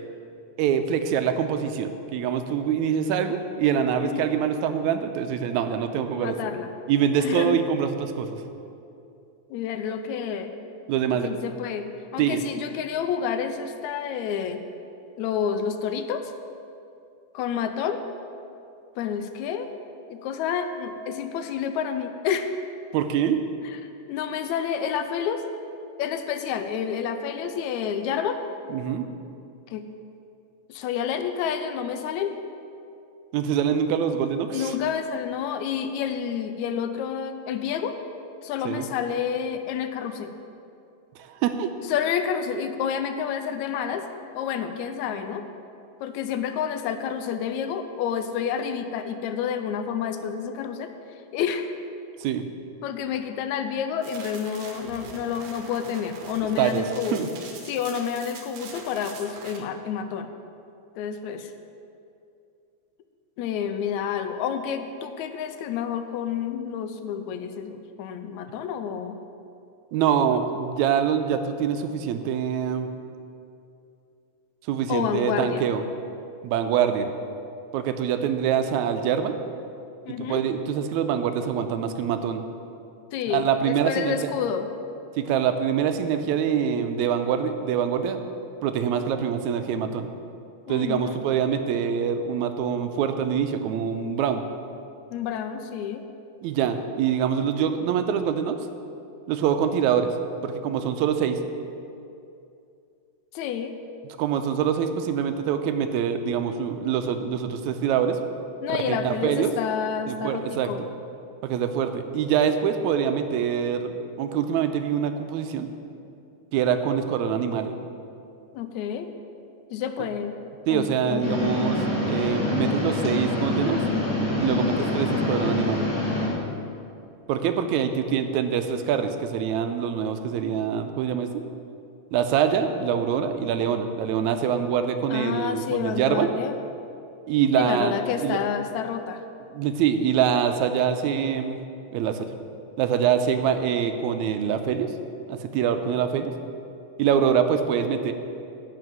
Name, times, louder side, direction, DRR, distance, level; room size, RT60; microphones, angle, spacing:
voice 1, 0.6-6.4 6.9-8.4 10.9-11.3 12.2-12.4 22.9-23.4 28.7-29.1 33.3-34.7 38.7-38.9 41.2-41.7 52.2-52.5 56.6-56.9 57.1-57.3 69.9-72.9 74.7-75.8 76.4-77.1 77.7-79.4 80.2-82.4 83.3-84.3 85.2-88.2 88.6-90.1 90.7-94.4 96.4-98.6 99.3-100.1 100.4-101.4 104.2-108.2 108.7-109.5 110.1-110.7 111.4-115.7 116.5-117.7 120.7-123.8 124.4-125.9 127.3-131.3 132.1-136.3 137.3-138.4 139.5-141.6 141.9-142.3 142.8-144.9 145.3-146.3 147.0-148.1, right 8 dB, 80° right, 8 dB, 2.0 m, -24 dB
voice 2, 6.2-6.7 7.2-7.6 9.5-10.5 11.1-14.6 15.2-16.3 17.3-18.0 19.0-19.7 20.1-22.5 23.6-23.8 24.1-25.4 26.0-28.4 29.7-29.9 30.7-32.4 34.5-38.0 38.4-40.3 41.9-44.1 44.3-45.4 46.0-50.9 51.3-51.7 52.8-57.2 57.7-60.3 61.0-61.5 63.4-69.2 74.9-75.7 80.1-80.4 83.1-84.7 90.7-91.2 95.1-96.0 103.3-103.7 108.6-110.8 118.5-119.1 119.7-120.4 120.7-121.4 124.5-124.9 135.1-136.5 137.5-139.2, left 8 dB, 85° left, 8 dB, 2.0 m, -29 dB
sound 1, 54.0-59.6, right 4 dB, 65° right, 2.1 m, -42 dB
sound 2, 121.2-126.3, left 2 dB, 30° left, 2.5 m, -26 dB
11.0 x 5.5 x 7.8 m, 2.6 s
omnidirectional pair, 3.3 m